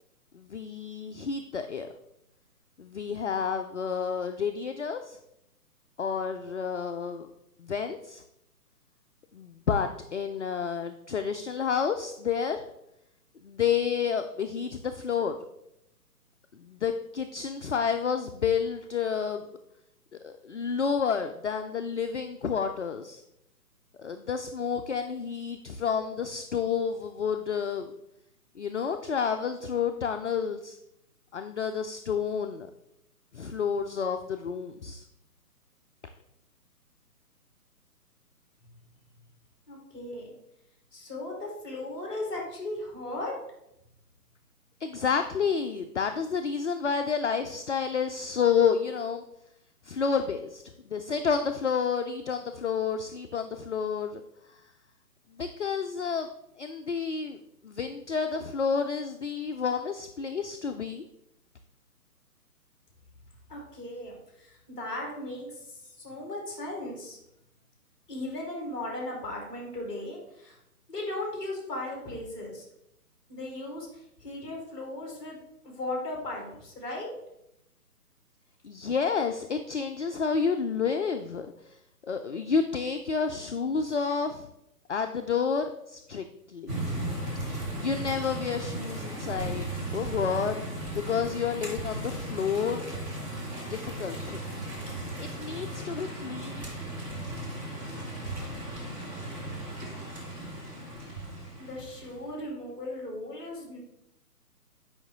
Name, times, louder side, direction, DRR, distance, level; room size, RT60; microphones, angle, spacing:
voice 1, 0.3-1.9 2.8-5.2 6.0-7.3 7.6-8.2 9.3-12.6 13.4-15.3 16.5-19.4 20.1-23.2 24.0-27.9 28.6-30.8 31.3-32.7 33.3-35.0 44.8-49.2 49.8-54.2 55.3-56.3 56.6-61.0 78.6-84.5 84.9-86.8 87.4-89.7 89.9-90.7 90.9-92.9 93.7-94.4 95.2-96.6, left 6 dB, 50° left, 7 dB, 0.5 m, -30 dB
voice 2, 39.7-40.3 40.9-43.3 63.5-67.2 68.1-70.6 70.9-72.7 73.3-77.1 101.6-103.8, left 1 dB, 10° left, -2 dB, 2.0 m, -37 dB
sound 1, 86.7-102.2, right 1 dB, 10° right, 1.0 m, -36 dB
8.9 x 5.1 x 3.5 m, 0.84 s
figure-of-eight pair, 135°, 47 cm